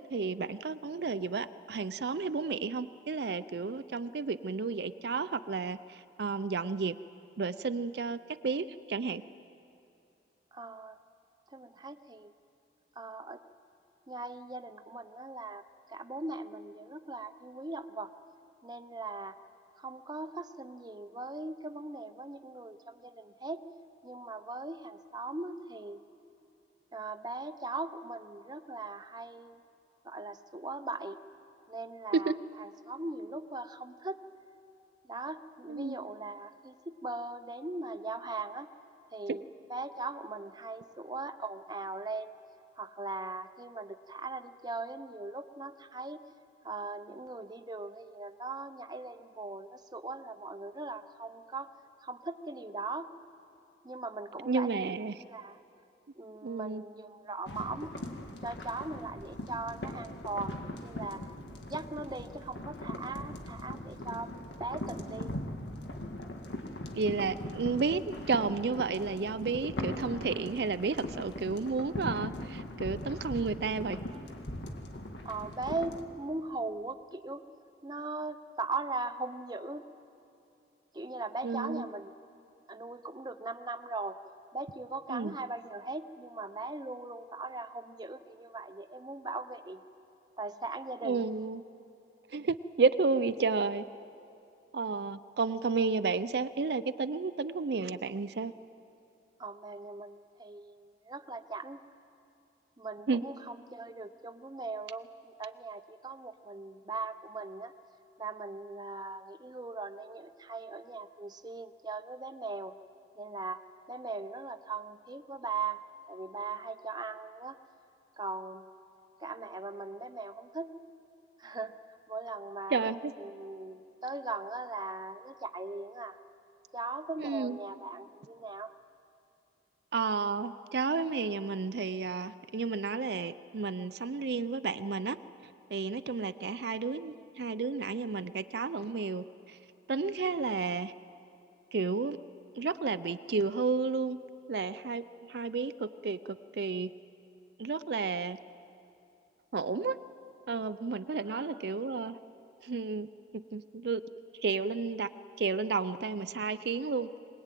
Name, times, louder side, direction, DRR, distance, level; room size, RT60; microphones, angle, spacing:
voice 1, 0.1-7.0 7.4-9.2 32.1-32.3 35.7-36.0 54.5-55.2 56.4-56.8 66.9-74.0 81.4-81.8 85.1-85.3 91.0-91.6 92.3-93.8 94.7-98.5 103.1-103.2 122.7-123.1 127.2-127.6 129.9-135.2 135.7-139.6 139.9-140.9 141.7-142.2 142.5-144.2 144.5-146.9 147.6-148.4 149.5-150.0 150.5-152.2 152.6-154.0 154.4-155.1 155.4-157.1, right 4 dB, 65° right, 13 dB, 0.5 m, -32 dB
voice 2, 10.5-11.0 11.5-12.3 13.0-13.4 14.1-15.6 15.9-18.1 18.6-19.4 19.8-23.6 24.0-26.0 26.9-29.6 30.0-31.2 31.7-34.2 35.0-38.7 39.1-39.4 39.7-42.3 42.8-46.2 46.6-51.7 52.0-53.1 53.8-55.0 55.2-55.6 56.2-57.9 58.4-61.3 61.7-65.3 75.2-77.4 77.8-79.8 80.9-82.1 82.7-84.2 84.5-89.8 90.4-91.3 99.4-101.8 102.8-107.7 108.2-112.7 113.2-113.6 113.9-117.6 118.2-118.7 119.2-120.7 121.4-121.8 122.1-122.8 123.2-126.2 126.7-128.7 137.0-137.2 151.2-151.7, right 3 dB, 25° right, 9 dB, 0.7 m, -39 dB
sound 1, 57.5-76.0, left 1 dB, 80° left, 1.9 m, -40 dB
22.0 x 20.0 x 9.1 m, 2.7 s
head